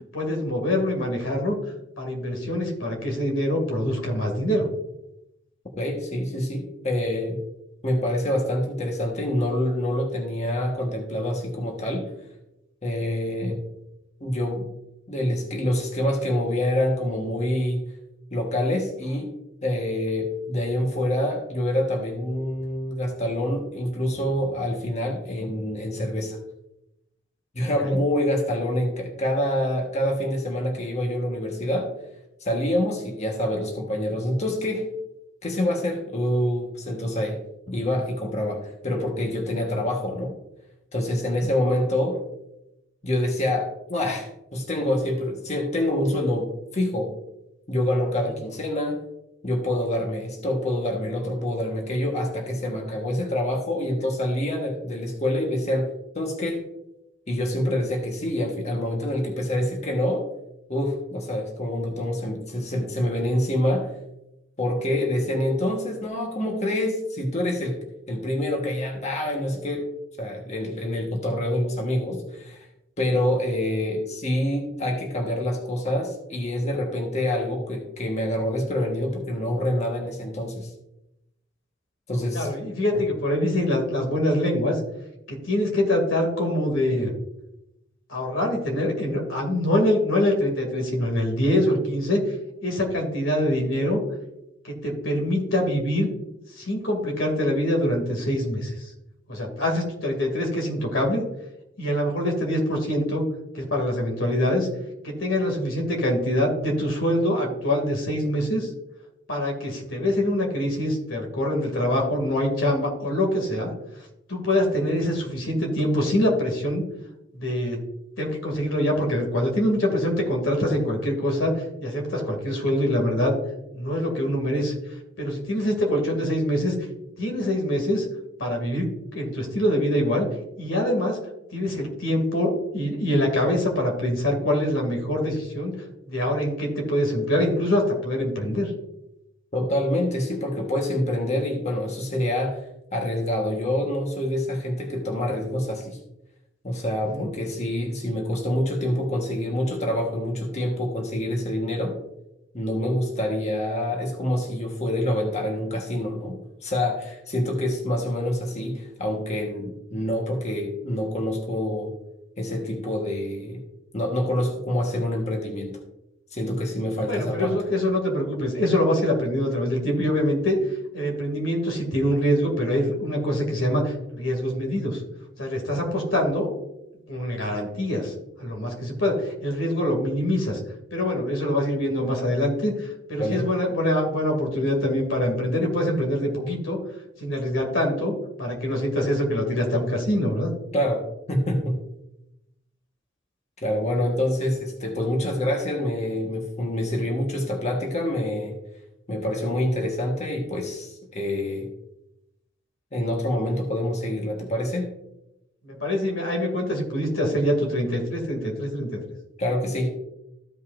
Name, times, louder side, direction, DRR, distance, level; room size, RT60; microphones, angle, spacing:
voice 1, 0.1-1.6 2.0-4.7 27.8-28.0 41.3-41.5 48.2-48.3 82.3-84.8 85.3-87.1 88.1-92.2 92.6-94.0 94.6-96.1 96.6-98.9 99.3-101.2 101.8-103.2 103.5-104.7 105.0-108.7 109.3-113.7 114.3-116.8 117.3-117.8 118.2-121.5 121.8-123.3 123.7-124.7 125.2-126.7 127.2-128.1 128.4-130.3 130.6-131.2 131.5-135.7 136.1-138.7 147.0-147.3 167.1-170.6 170.9-175.0 175.4-176.5 177.1-178.1 178.4-180.6 180.9-186.8 187.2-190.5 205.6-209.0, left 1 dB, 85° left, 1 dB, 2.3 m, -24 dB
voice 2, 5.8-7.4 7.8-12.1 12.8-13.6 14.2-14.7 15.1-17.8 18.3-19.3 19.6-26.4 27.5-31.9 32.4-34.9 35.4-37.4 37.7-40.3 40.9-42.2 43.0-46.5 46.7-47.1 47.7-49.0 49.4-55.9 56.1-56.6 57.3-60.2 60.7-63.9 64.6-67.8 68.1-69.8 70.2-72.7 73.0-80.7 82.1-82.5 82.9-83.0 139.5-142.6 142.9-146.0 146.6-151.9 152.5-161.9 162.4-163.6 163.9-165.8 166.3-167.6 183.2-183.4 190.7-191.0 191.3-191.8 193.6-198.6 199.1-201.7 202.9-204.9 209.4-209.9, left 1 dB, 35° left, 1 dB, 1.2 m, -26 dB
14.5 x 5.4 x 2.5 m, 0.87 s
head